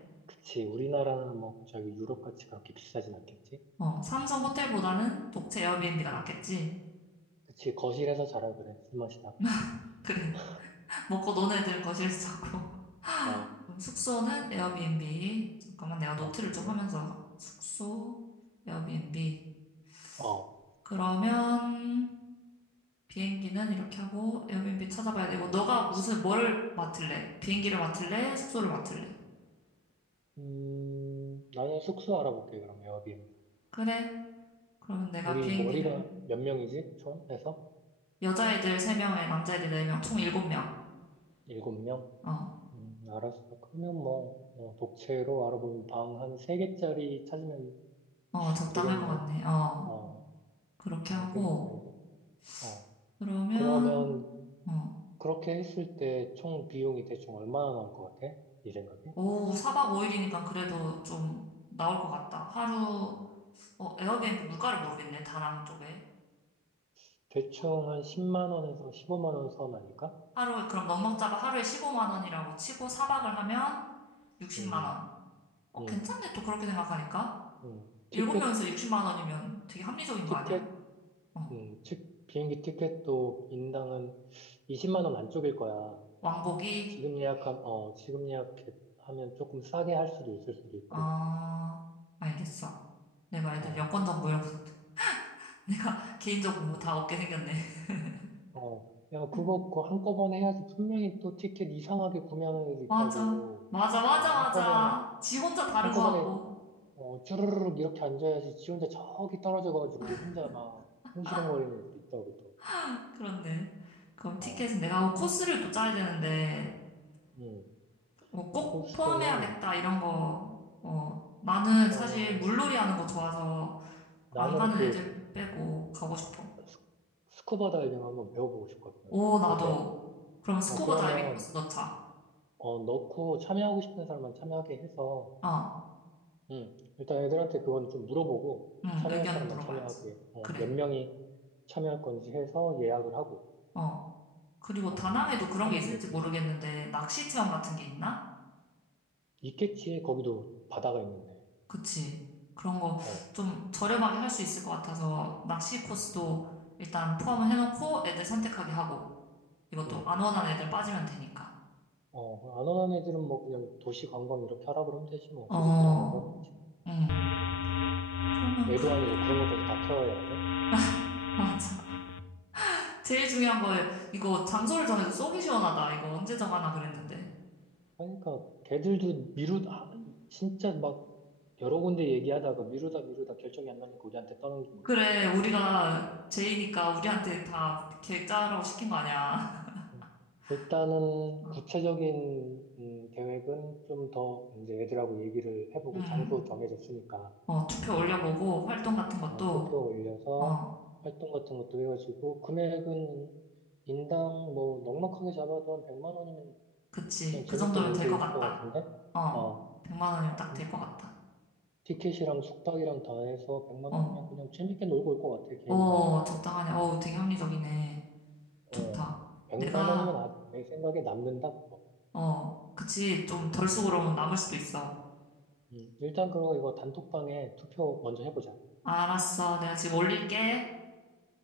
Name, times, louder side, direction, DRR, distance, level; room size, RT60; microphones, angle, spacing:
voice 1, 0.4-3.4 6.1-6.2 7.6-9.3 10.3-10.6 13.3-13.5 16.2-16.8 20.2-20.5 30.4-33.2 35.2-37.6 41.5-42.1 42.7-43.4 43.7-47.7 48.4-49.2 49.9-50.2 51.1-51.8 52.6-52.8 53.5-54.2 55.2-58.3 58.6-59.1 67.0-70.1 74.6-74.9 75.8-76.0 77.6-77.9 78.1-78.4 80.5-80.6 81.5-82.0 82.3-86.0 87.0-88.5 89.0-91.1 93.6-93.8 98.5-98.8 99.1-103.6 104.5-104.9 105.8-106.3 107.0-110.9 111.1-111.8 112.1-112.2 114.4-114.6 117.4-117.6 118.7-119.5 121.9-122.5 124.3-125.0 126.6-126.8 127.3-129.1 129.6-129.8 130.7-131.4 132.6-135.3 136.5-136.7 137.0-138.6 139.0-141.1 141.7-143.4 144.9-145.1 145.6-146.0 149.4-150.4 150.7-151.4 153.0-153.2 159.9-160.0 162.1-165.5 165.8-166.2 168.3-168.4 168.7-170.4 178.0-181.0 181.6-184.8 189.9-190.0 190.5-197.3 199.3-200.6 201.0-203.3 203.9-206.5 207.3-208.8 209.3-209.6 210.5-210.6 211.9-215.4 215.7-216.0 218.7-219.0 219.5-221.5 225.7-228.5, right 3 dB, 25° right, 12 dB, 0.4 m, -35 dB
voice 2, 3.8-6.7 9.4-9.7 10.0-12.7 13.0-13.4 13.7-15.5 15.8-17.1 17.4-18.1 18.7-19.4 19.9-20.3 20.8-22.1 23.2-29.1 33.8-34.1 34.9-36.0 38.2-40.7 42.2-42.5 48.3-49.9 50.8-51.6 52.4-52.7 53.2-54.1 54.7-54.9 59.2-61.4 61.7-63.1 63.5-66.0 70.4-73.8 74.4-75.1 75.9-77.3 78.1-80.6 81.3-81.5 86.2-86.9 90.9-91.8 92.2-92.8 93.3-94.5 95.0-98.3 99.3-99.4 102.9-103.4 103.7-106.4 110.0-110.2 111.2-111.4 112.6-114.0 114.2-116.7 118.3-118.7 119.0-120.5 120.8-121.1 121.4-124.0 124.4-125.0 125.4-126.5 129.1-129.9 130.4-131.3 131.5-131.9 135.4-135.7 138.8-139.6 140.4-140.6 143.7-144.0 144.6-148.2 151.7-152.2 152.6-156.4 156.8-159.0 159.7-161.5 165.5-166.2 166.9-167.2 168.4-168.8 169.3-169.4 170.7-171.0 171.4-171.8 172.5-177.3 184.8-186.0 186.3-189.8 190.4-190.6 191.4-191.5 195.9-196.3 197.5-199.6 200.4-200.7 206.9-208.5 209.1-209.4 209.9-211.1 213.9-214.2 215.7-218.0 218.7-219.1 219.6-220.1 222.1-222.5 222.8-224.9 228.8-230.6, left 2 dB, 25° left, -1 dB, 0.9 m, -32 dB
sound 1, 167.1-172.2, left 8 dB, 80° left, 0.5 m, -32 dB
13.5 x 5.3 x 4.6 m, 1.2 s
head